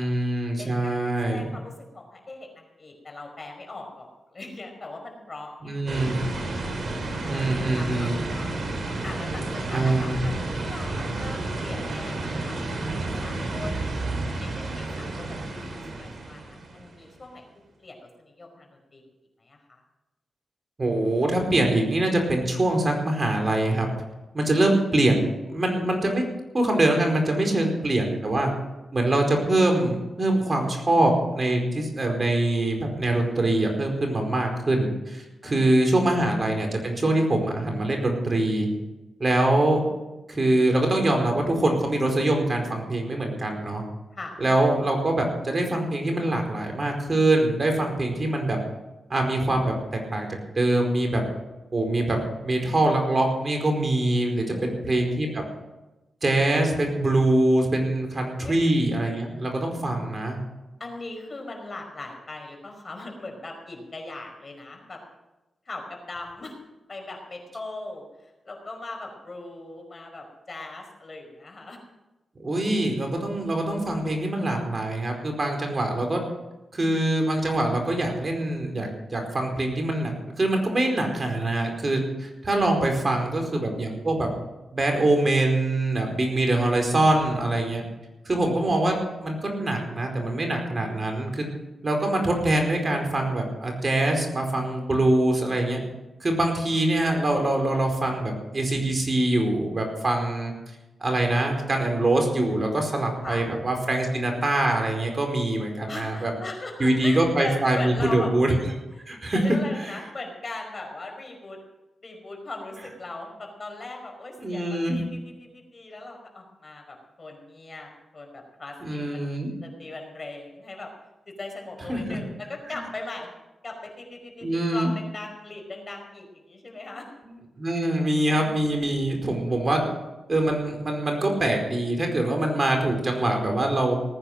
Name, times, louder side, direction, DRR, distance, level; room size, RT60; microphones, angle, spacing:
voice 1, 0.0-1.5 5.6-6.2 7.3-8.3 9.7-10.2 20.8-23.9 24.3-26.2 26.5-28.5 28.9-38.7 39.2-39.8 40.3-43.8 44.4-48.6 49.1-49.7 50.1-50.3 50.5-51.2 51.7-55.4 56.2-60.4 72.4-76.2 76.7-84.3 84.7-87.8 88.2-91.5 91.8-95.8 96.2-100.5 101.0-106.3 106.8-108.5 109.1-109.4 109.8-109.9 114.4-115.0 118.8-119.5 121.9-122.2 122.7-122.8 124.4-124.9 127.6-129.8 130.3-134.0, right 1 dB, 45° right, 3 dB, 4.6 m, -24 dB
voice 2, 0.6-6.1 7.3-8.6 9.0-13.9 14.4-17.5 17.8-19.0 19.5-19.8 27.4-27.7 35.4-35.8 44.1-44.3 54.5-55.4 58.4-58.6 60.8-65.0 65.7-66.6 66.9-68.0 68.5-71.8 83.1-83.5 103.2-103.4 105.9-108.3 109.0-109.1 109.3-111.6 112.0-120.9 121.3-123.3 123.6-127.1, left 2 dB, 45° left, 3 dB, 5.2 m, -39 dB
sound 1, 5.9-17.1, right 2 dB, 60° right, 3.6 m, -31 dB
19.0 x 9.8 x 6.5 m, 1.0 s
cardioid pair, 45°, 0 cm